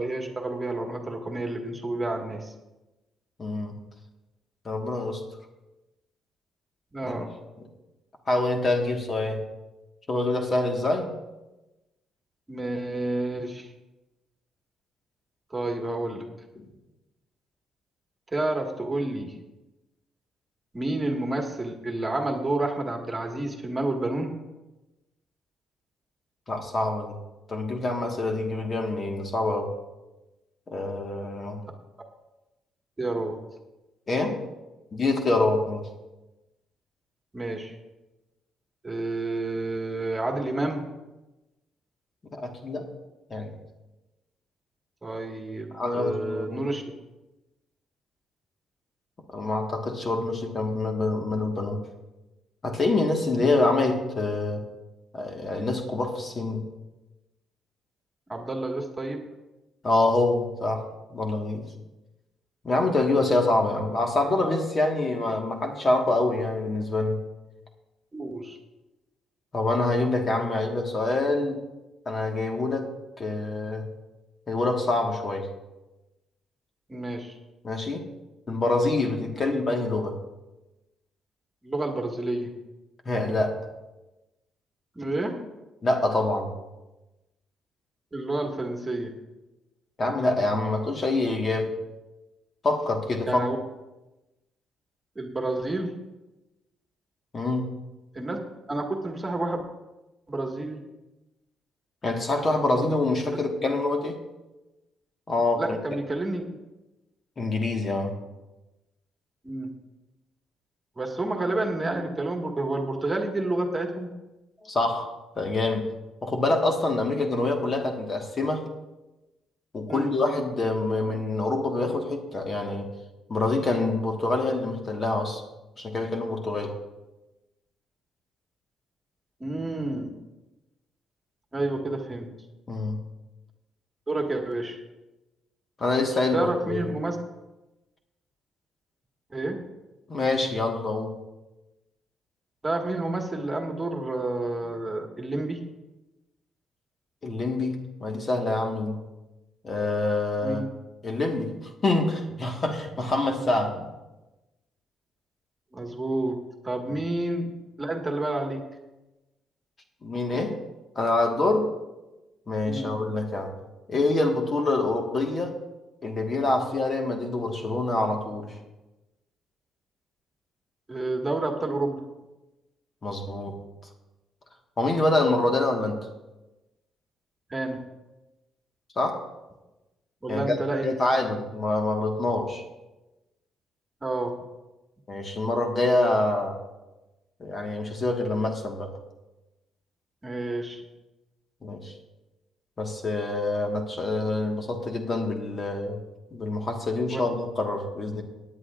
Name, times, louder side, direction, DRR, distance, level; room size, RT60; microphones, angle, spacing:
voice 1, 0.0-2.5 6.9-7.3 12.5-13.7 15.5-16.2 18.3-19.3 20.7-24.3 33.0-33.3 37.3-37.7 38.8-40.9 45.0-46.9 58.3-59.2 68.1-68.6 76.9-77.3 79.3-79.4 81.6-82.5 84.9-85.4 88.1-89.1 93.2-93.6 95.1-95.9 98.1-98.4 98.7-99.6 100.3-100.8 105.6-106.4 109.4-109.7 111.0-114.1 119.9-120.1 129.4-130.1 131.5-132.3 134.1-134.8 136.3-137.2 139.3-139.6 142.6-145.6 150.4-150.7 155.7-156.4 156.6-157.5 157.8-158.6 162.7-162.9 170.9-172.0 177.5-177.8 180.2-181.0 184.0-184.3 190.2-190.8 197.1-197.2, right 2 dB, 20° right, 2 dB, 1.7 m, -29 dB
voice 2, 3.4-3.8 4.6-5.2 7.0-7.3 8.3-9.4 10.1-11.1 16.6-16.7 26.5-27.2 27.5-29.7 30.7-31.6 34.1-34.4 34.9-35.9 42.3-42.8 43.3-43.5 45.7-46.7 49.3-51.8 52.6-54.6 55.1-56.7 59.8-61.6 62.6-67.2 69.5-71.6 72.0-72.9 73.2-73.9 74.5-75.5 77.6-78.1 78.5-80.2 83.0-83.6 85.8-86.5 90.0-91.7 92.6-93.4 97.3-97.7 102.0-104.2 105.3-105.8 107.4-108.2 114.6-115.1 115.4-115.9 116.2-118.6 119.7-122.9 123.3-125.4 125.8-126.7 132.7-133.0 135.8-136.9 140.1-141.1 147.2-149.0 149.6-150.6 151.0-151.5 151.8-153.9 160.0-160.6 160.9-161.7 162.5-163.5 163.9-165.5 166.0-168.5 173.0-173.6 174.8-176.1 179.0-179.2 180.3-182.6 185.1-186.6 187.4-188.9 191.6-191.9 192.8-196.0 196.3-198.2, left 2 dB, 40° left, 3 dB, 1.5 m, -26 dB
17.5 x 9.9 x 2.5 m, 1.0 s
cardioid pair, 90°, 0 cm